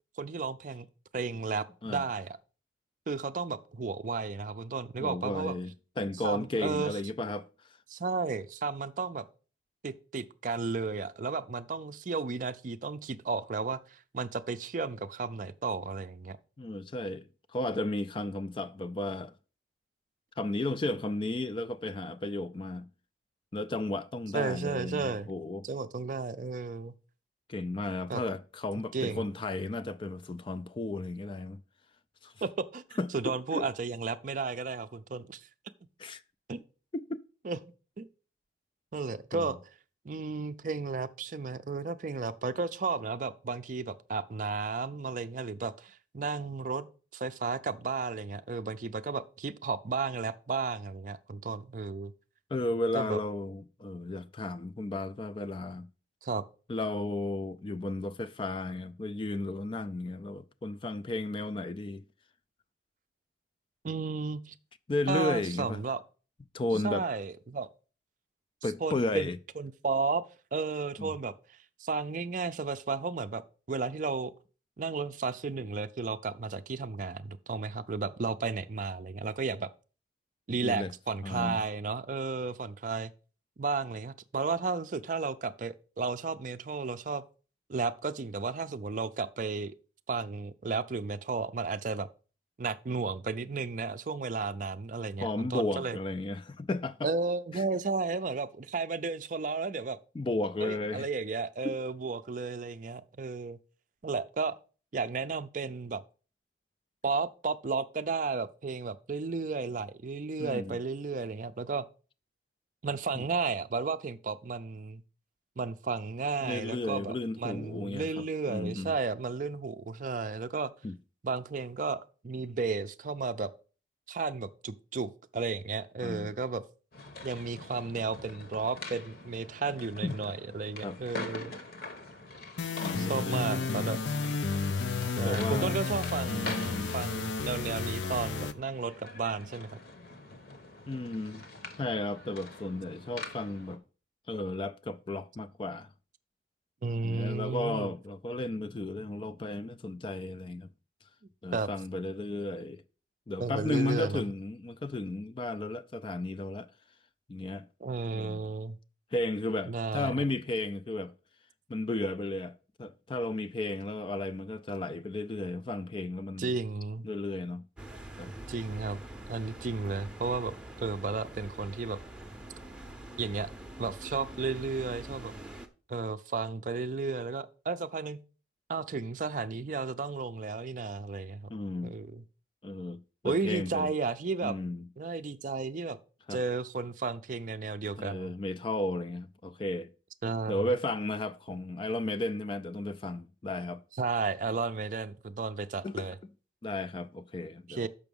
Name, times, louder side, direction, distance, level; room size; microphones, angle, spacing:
voice 1, 0.2-0.9 1.1-2.4 3.1-5.5 6.2-7.0 7.9-9.2 9.8-16.4 24.3-25.3 25.6-26.9 28.1-28.2 28.9-29.2 32.4-35.5 36.5-36.6 37.4-37.6 38.0-38.1 38.9-39.6 40.1-52.1 52.9-53.2 56.2-56.4 63.8-64.5 65.1-66.0 66.8-67.7 68.8-69.3 69.6-70.3 70.5-71.3 71.8-73.4 73.7-74.3 74.8-79.7 80.5-83.1 83.6-87.2 87.7-89.7 90.1-92.1 92.6-96.0 97.0-100.0 100.6-103.6 104.0-104.5 104.9-106.0 107.0-111.9 112.8-115.0 115.6-120.7 121.2-123.5 124.1-126.6 127.2-131.5 133.0-134.0 135.2-139.8 146.8-147.9 151.5-151.7 153.4-154.2 157.8-158.8 159.7-160.2 166.4-167.1 168.5-169.0 169.3-172.0 173.2-173.5 173.8-175.3 175.9-178.2 178.7-181.5 181.8-182.2 183.2-184.6 185.0-186.0 186.3-188.3 190.2-190.6 191.5-191.6 194.0-196.1 197.7-197.9, right 4 dB, 45° right, 0.4 m, -33 dB
voice 2, 5.0-7.5 16.6-19.3 20.4-22.9 23.5-25.6 27.5-31.6 32.2-32.3 33.0-33.7 36.0-36.2 36.9-37.2 39.3-39.5 52.5-55.9 56.7-62.0 64.9-65.8 66.5-67.0 68.6-69.4 71.0-71.1 80.6-80.9 81.2-81.6 95.2-97.1 97.5-97.6 100.1-101.1 110.4-110.8 113.1-113.2 116.4-118.9 120.8-121.0 126.0-126.3 130.0-130.1 130.8-131.0 132.8-134.0 135.2-135.9 136.3-136.9 140.9-141.5 141.8-143.8 144.3-145.9 147.0-150.7 151.4-152.8 153.3-156.7 157.3-157.7 158.1-158.5 159.1-161.1 161.7-166.5 167.0-167.6 168.2-168.3 181.5-181.9 182.6-183.9 184.4-184.9 186.3-186.4 188.0-189.9 190.5-193.8 195.8-196.1 196.6-197.9, left 2 dB, 25° left, 0.3 m, -34 dB
sound 1, 126.9-143.8, left 2 dB, 55° left, 1.1 m, -44 dB
sound 2, 132.6-138.5, left 4 dB, 75° left, 0.6 m, -32 dB
sound 3, 167.8-175.7, right 1 dB, 5° right, 0.7 m, -45 dB
6.9 x 5.9 x 5.3 m
head